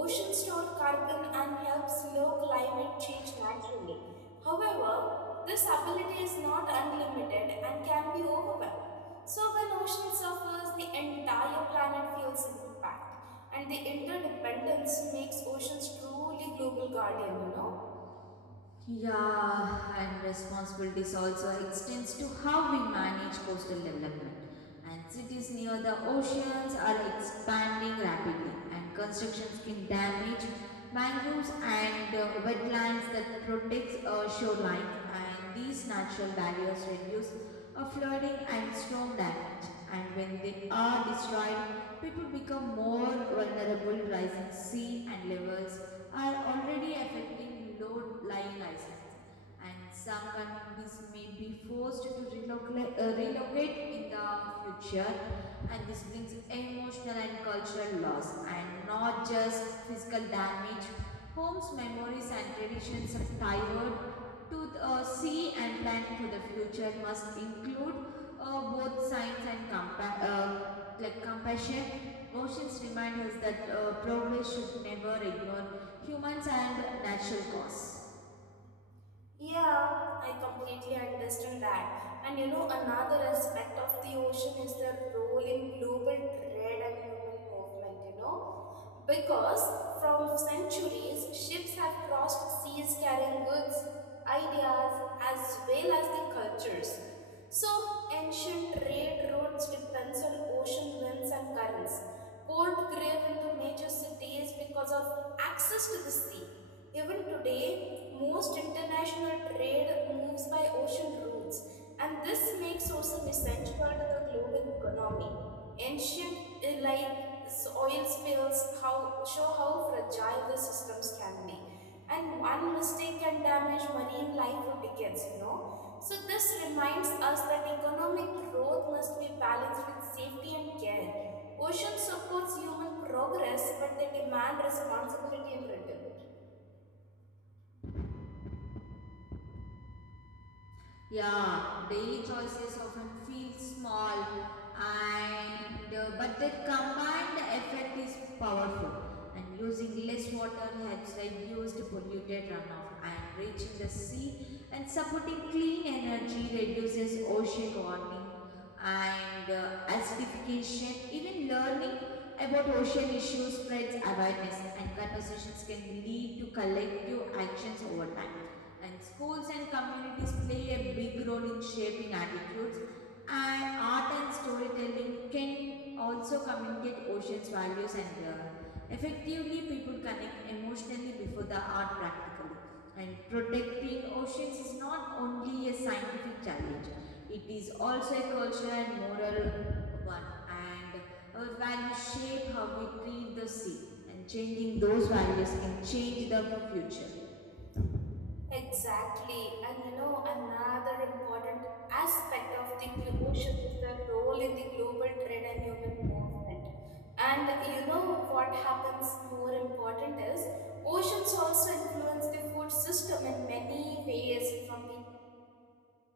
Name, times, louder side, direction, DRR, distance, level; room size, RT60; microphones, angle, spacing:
voice 1, 0.0-4.0 4.4-5.1 5.5-8.7 9.3-13.0 13.5-17.7 79.4-79.9 80.2-81.8 82.2-86.2 86.5-88.4 89.1-89.6 90.0-92.4 92.6-93.7 94.3-94.9 95.2-96.9 97.5-101.9 102.5-105.1 105.4-106.4 106.9-107.8 108.1-111.4 112.0-115.3 115.8-116.3 116.6-117.1 117.6-121.6 122.1-125.6 126.1-129.7 130.2-131.1 131.6-136.0 198.5-201.6 201.9-206.5 207.2-210.4 210.8-215.0, right 2 dB, 50° right, 2 dB, 3.5 m, -34 dB
voice 2, 18.8-45.8 46.1-49.0 49.6-63.9 64.5-70.5 71.0-71.9 72.3-78.0 113.4-113.5 137.8-138.8 139.5-139.7 140.8-168.3 168.8-172.7 173.3-182.1 182.4-182.6 182.9-191.0 191.3-193.8 194.1-197.1 197.8-197.9 202.9-203.4 206.0-206.1, left 1 dB, 40° left, -4 dB, 2.3 m, -36 dB
28.5 x 14.5 x 9.1 m, 2.7 s
head